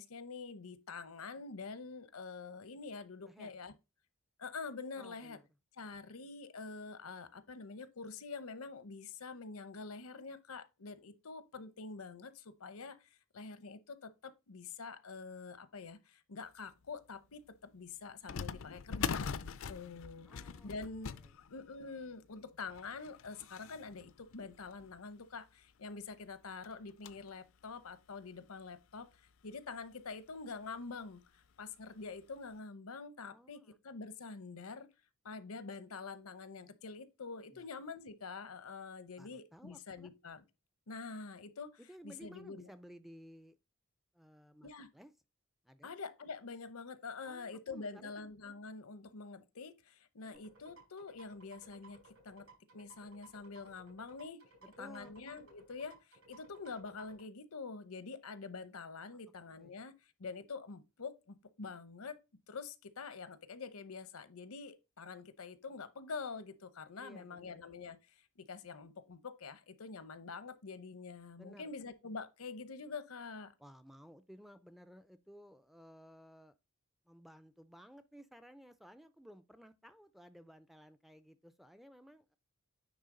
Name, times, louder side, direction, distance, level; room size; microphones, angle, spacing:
voice 1, 0.0-3.7 4.4-5.4 5.8-21.1 21.5-34.9 35.2-40.4 40.9-42.7 44.6-44.9 45.8-52.0 52.2-52.5 52.7-54.4 54.8-62.2 62.5-73.5, left 4 dB, 80° left, 0.8 m, -46 dB
voice 2, 5.0-5.5 20.3-20.7 21.2-21.4 33.3-33.8 37.5-37.7 39.2-40.1 41.8-43.6 44.1-45.1 45.6-45.9 47.2-48.2 50.2-50.4 54.8-55.2 59.1-59.2 59.6-59.8 67.0-67.6 71.4-71.7 73.6-76.6 77.1-82.4, equal, ahead, 0.3 m, -57 dB
sound 1, 16.8-16.9 18.3-25.2 25.8-25.9 26.1-26.2 26.6-27.4 27.9-28.0 28.8-28.9 29.3-29.4 30.8-31.0 31.4-31.5 32.2-32.3, left 6 dB, 65° left, 0.4 m, -43 dB
sound 2, 50.3-57.2, right 2 dB, 75° right, 4.6 m, -59 dB
9.6 x 3.5 x 3.7 m
head